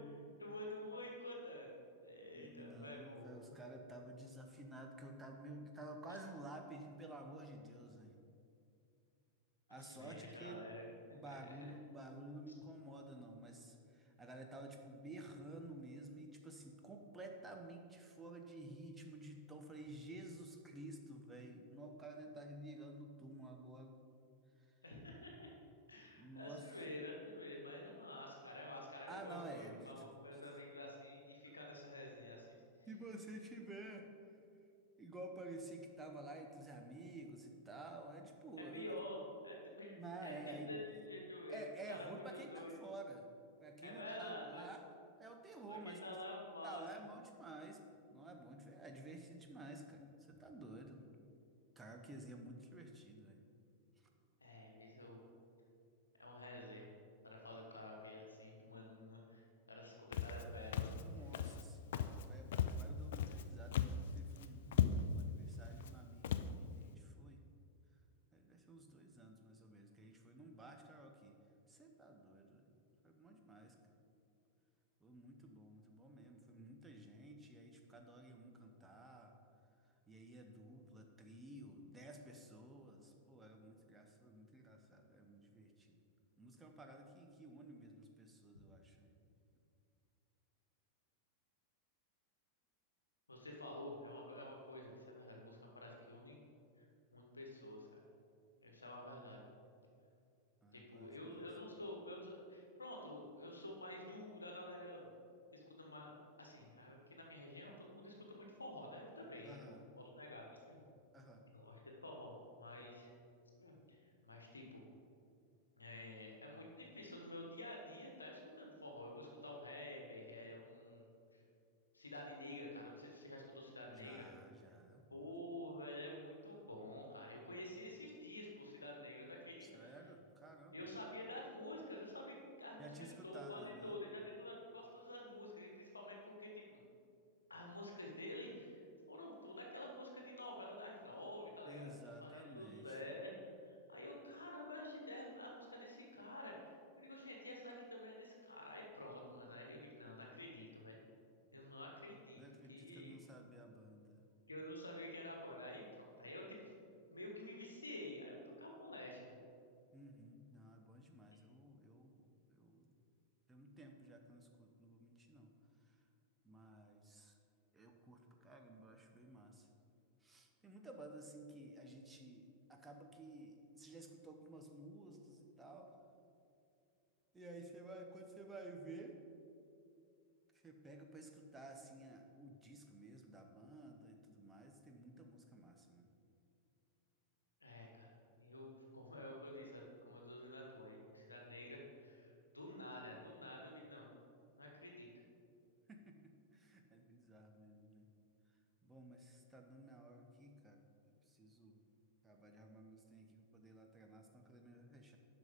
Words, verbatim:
Eita, Não, velho, os ferrou. caras tava desafinado que eu tava meio que tava quase no lá, pedindo pelo amor de Deus, velho. A sorte é É, cara, que o é, barulho, o é, barulho não me incomoda, não, mas a galera tava, tipo, berrando mesmo e, tipo assim, completamente fora de ritmo, de tom. Eu falei, Jesus Cristo, velho. Não, o cara deve estar revirando o túmulo agora. é Nossa. zoeira, é zoeira, mas é massa, cara, é massa, cara. Ah, Eu não, gosto é. de chamar meus amigos assim e ficar nessa resenha assim. Se você tiver igual parecia que tava lá entre os amigos e tal, é tipo, É pior, é porque mas é, é, é, é, é ruim pra quem tá fora. Pra quem é não tá verdade. lá, é o terror, Pra mas quem tá você lá, tá lá é bom demais. Não é bom, de ver- é divertido demais, cara. Você tá doido. Karaokezinho é muito divertido, velho. é, isso é uma resenha. O cara fazendo karaokê assim, fumando uma, o cara se convidar é belo. Nossa senhora, vai, vai eu dou muita risada. Teve um aniversário de um amigo que a gente foi. Aí vai ser uns dois anos mais ou menos, que a gente foi num bar de karaokê. Você tá doido, velho. Foi bom demais, cara. Foi muito bom, muito bom mesmo. Foi muita gente, e aí tipo, cada hora ia um cantar, e aí é dupla, trio, dez pessoas. Pô, era muito engraçado, muito engraçado, era muito divertido. Música é uma parada que, que une mesmo as pessoas, eu acho. Você falou, é uma, é uma coisa, isso é verdade. Música é uma parada que une, une pessoas, cara. Essa é uma verdade. Ah, Tipo, pode eu, crer. eu não sou, eu sou, pronto, eu sou mais do da galera que escuta mais, assim, aqui na minha região todo mundo escuta muito forró, né? Eu também, Aham, forró pegado. aham. Eu gosto de forró, mas, mas tipo, é, é muito difícil no meu dia a dia estar escutando forró. Eu vou escutar um rap, é um Cidade Negra, cara. Não sei se você já escutou Cidade Negra. Já, já. Pô, velho, é muito bom, cara. Eu conheci esses dias, pô, Cidade Negra, tu acredita? Sério? Eu Caramba. sabia das músicas, eu sabia as Já tinha músicas todas, escutado, quase todas, aham. já vi todas, quase todas as músicas, e principalmente porque, tipo, as músicas dele foram tudo aquela música de novela das nove, tá ligado? Mais Exatamente. sucesso. Aí eu, caramba, a gente- é a música desse cara. Eu digo, gente, e essa daqui também é desse cara. Aí pronto, mano. Aí eu digo, não, não acredito, velho. Eu não Não acredito acredito que eu não que, sabia a banda. que eu não sabia quem era a banda. Aí pronto. Aí eu, tipo, meio que me viciei. Aí eu tocava o resto. Uhum. Não, é bom demais. Eu, eu, eu tem um tempo já que eu não escuto, não vou mentir não. Mas eu curto pra caramba, eu acho bem massa. Tem muita banda assim que a gente acaba que você já escutou algumas músicas e tal. E aí você vai, quando você vai ver, você pega pra escutar assim a- o disco mesmo da banda e tudo mais, tem muita música massa, né? É, cara. Eu, como é o que eu disse, como eu tô dizendo a tu aí, Cidade Negra, do nada, do nada eu digo, não, não acredito. É bizarro mesmo, né? Bom, mas tá dando minha hora aqui, cara. Eu preciso acabar de arrumar meus trem aqui pra poder ir lá treinar, senão a academia vai fechar.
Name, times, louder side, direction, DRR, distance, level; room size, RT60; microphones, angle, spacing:
voice 1, 0.4-3.6 9.7-11.7 12.5-12.6 24.8-25.5 25.9-32.9 38.7-39.2 39.4-40.3 40.7-42.8 43.8-44.6 45.7-47.0 54.4-55.2 56.2-56.9 57.2-60.9 93.3-96.4 96.8-96.9 97.1-98.0 98.6-99.4 100.7-105.1 105.5-106.1 106.4-110.8 111.5-113.1 113.6-114.8 115.8-121.4 121.9-124.3 125.1-130.0 130.7-136.8 137.5-141.9 142.2-151.0 151.5-152.4 152.7-153.2 154.5-156.7 157.1-159.4 187.6-188.1 188.4-194.1 194.5-195.1, left 1 dB, 80° left, 1 dB, 1.2 m, -50 dB
voice 2, 2.3-8.1 9.7-10.6 11.1-23.9 24.6-24.7 26.2-26.6 29.1-30.0 32.9-34.4 35.0-38.9 40.0-40.7 41.5-43.3 43.6-44.8 45.2-46.2 46.6-47.8 48.1-51.0 51.8-53.4 60.9-67.4 68.3-71.4 71.7-72.7 73.0-73.7 75.0-79.3 80.1-85.9 86.4-89.1 100.6-101.5 109.4-109.8 111.1-111.4 123.9-125.3 129.6-130.9 132.8-134.0 141.7-143.0 152.3-154.2 159.9-162.9 163.5-165.5 166.4-167.4 167.7-169.7 170.2-175.9 177.3-179.2 180.6-186.1 195.9-198.1 198.8-200.8 201.1-201.7 202.2-205.2, right 1 dB, 15° right, 3 dB, 0.9 m, -53 dB
Walk footsteps, 60.1-60.4 60.7-61.0 61.3-61.6 61.9-62.2 62.5-63.4 63.7-64.1 64.4-64.5 64.7-65.2 65.8-65.9 66.2-66.5, left 8 dB, 60° left, 0.3 m, -36 dB
10.5 x 6.0 x 3.7 m, 2.5 s
figure-of-eight pair, 90°, 0 cm